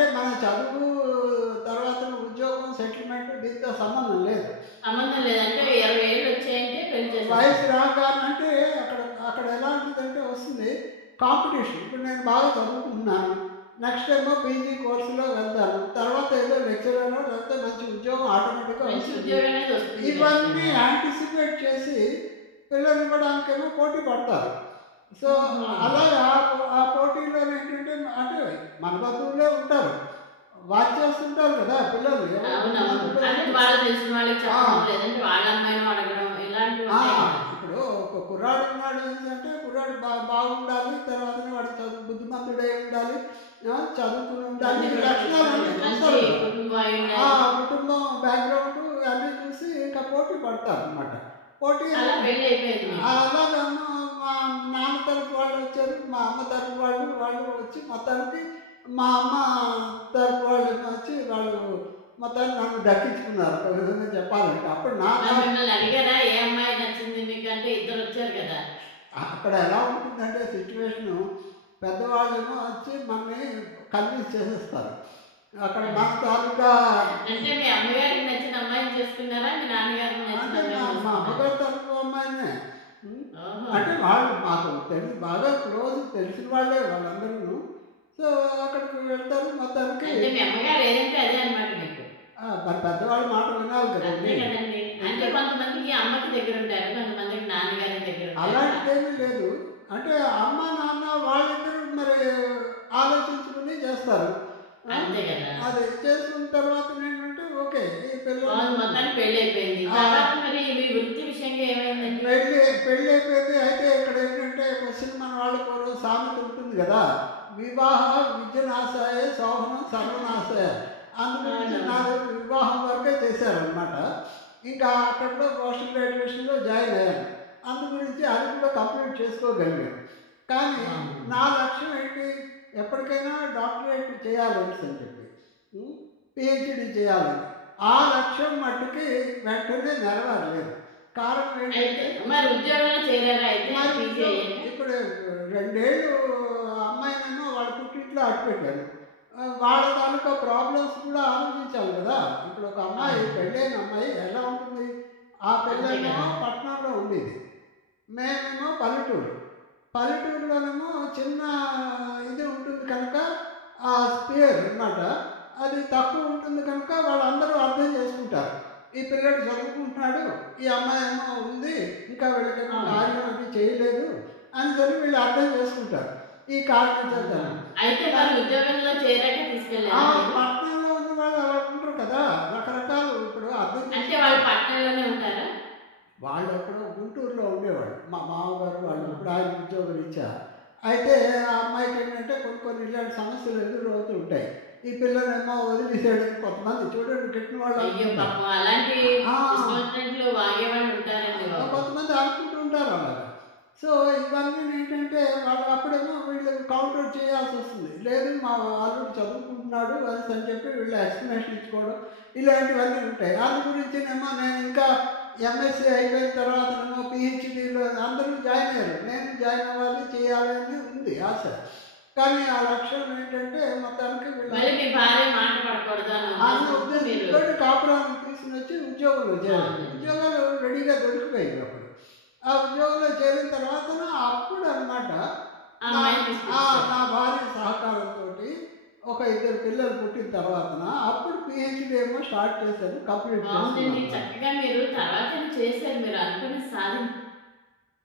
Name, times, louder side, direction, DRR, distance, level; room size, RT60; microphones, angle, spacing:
voice 1, 0.0-4.7 5.1-5.2 5.6-5.8 7.1-10.8 11.2-13.4 13.8-19.4 20.0-22.2 22.7-24.5 25.1-30.0 30.5-33.4 34.3-34.9 36.9-46.4 47.0-51.2 51.6-52.3 52.8-58.5 58.8-61.8 62.2-65.4 68.8-71.3 71.8-75.2 75.5-77.5 80.1-82.6 83.0-83.2 83.7-87.6 88.2-90.3 92.4-94.5 95.0-95.4 98.4-99.6 99.9-104.4 104.8-105.1 105.6-109.0 109.9-110.3 111.8-117.2 117.5-127.3 127.6-130.0 130.5-132.4 132.7-135.3 135.7-136.0 136.4-137.4 137.8-140.8 141.1-142.2 143.7-148.9 149.3-154.9 155.4-157.4 158.1-159.3 159.9-163.4 163.8-165.2 165.5-168.5 168.9-174.2 174.5-176.1 176.5-177.5 178.1-178.3 179.8-184.4 186.2-190.4 190.8-194.5 194.8-198.3 199.0-199.8 201.2-203.3 203.8-215.0 215.3-221.9 222.2-224.7 226.0-232.1 232.4-235.3 235.9-238.6 239.0-244.2, left 4 dB, 90° left, -1 dB, 0.3 m, -25 dB
voice 2, 4.8-7.6 18.8-20.7 25.2-26.0 32.4-37.4 44.6-47.4 51.9-53.0 65.1-68.6 75.8-76.1 77.0-81.4 83.3-83.8 90.0-92.0 94.0-98.8 104.9-105.6 108.4-112.4 120.0-120.3 121.4-122.0 130.8-131.4 141.7-144.6 153.0-153.4 155.7-156.3 172.7-173.0 177.1-180.4 183.9-185.5 188.7-189.2 197.8-199.2 199.5-201.8 224.4-227.4 229.4-230.1 235.8-236.3 236.7-236.8 243.3-247.1, left 1 dB, 60° left, -3 dB, 0.8 m, -25 dB
2.9 x 2.3 x 3.0 m, 1.2 s
head